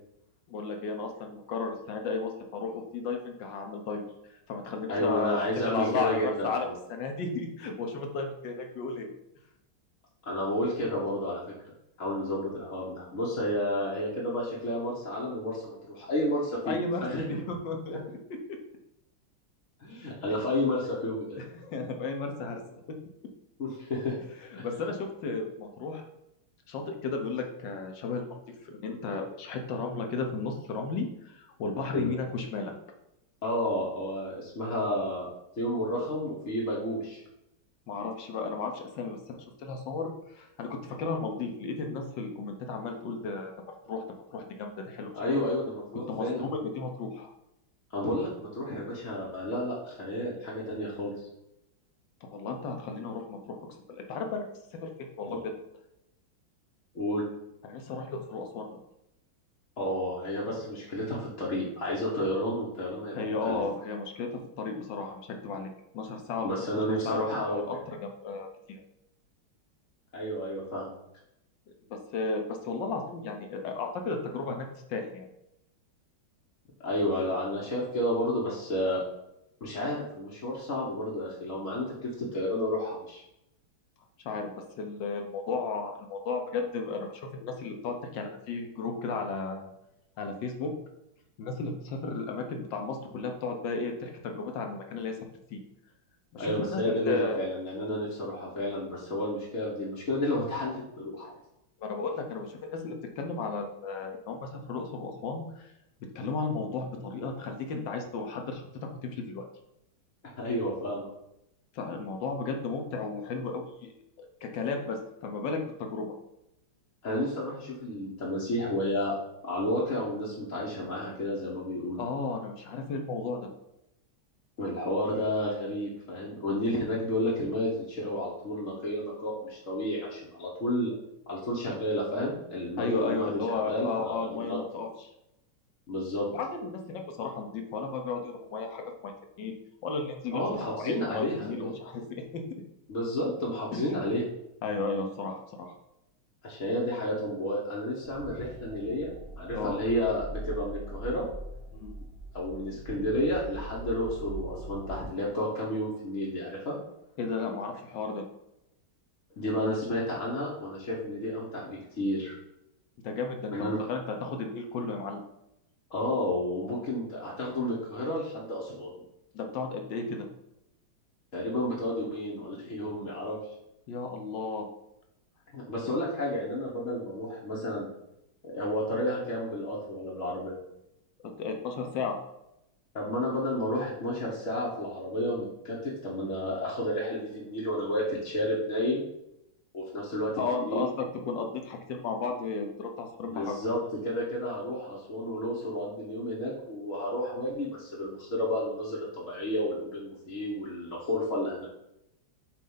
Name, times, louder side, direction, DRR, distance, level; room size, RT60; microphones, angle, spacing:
voice 1, 0.5-4.0 4.5-9.1 16.7-18.2 18.5-18.6 21.4-22.8 24.5-26.0 26.7-28.3 28.6-32.7 37.9-43.5 43.9-44.0 44.3-45.1 46.1-47.3 52.2-53.6 53.9-54.5 54.8-55.5 57.6-58.8 63.1-64.3 64.6-66.7 67.0-67.2 67.5-68.8 72.1-75.3 84.2-84.5 84.8-89.7 90.2-90.7 91.4-95.2 95.5-95.6 96.3-97.4 101.8-105.7 106.1-108.7 109.0-109.4 111.7-113.9 114.2-116.1 122.0-123.5 132.8-134.9 136.3-139.5 139.8-140.4 140.7-142.6 144.6-145.7 149.5-149.8 151.7-151.9 157.2-158.2 163.0-165.2 169.3-170.3 173.9-174.7 181.4-182.2 190.4-193.6, left 4 dB, 65° left, 4 dB, 1.5 m, -34 dB
voice 2, 4.9-6.7 10.3-11.4 12.0-17.4 17.9-18.0 19.8-21.4 23.6-24.2 24.5-24.7 31.9-32.1 33.4-35.3 35.6-37.2 45.1-46.4 47.9-51.1 55.3-55.4 56.9-57.2 59.8-63.6 66.4-67.8 70.1-70.9 76.8-79.0 79.6-83.2 96.4-101.3 110.4-111.1 117.0-119.1 119.4-122.0 124.6-130.9 131.3-134.6 135.9-136.3 140.3-141.7 142.9-144.2 146.4-149.1 149.4-151.2 152.3-156.8 159.4-162.3 163.5-163.8 165.9-168.9 171.3-173.4 175.5-177.9 178.4-180.6 182.9-189.0 189.7-190.9 193.3-193.8 194.0-201.7, left 1 dB, 45° left, -6 dB, 1.3 m, -31 dB
sound 1, 148.0-155.0, right 1 dB, 5° right, 0.9 m, -41 dB
7.5 x 2.7 x 5.5 m, 0.84 s
omnidirectional pair, 2.3 m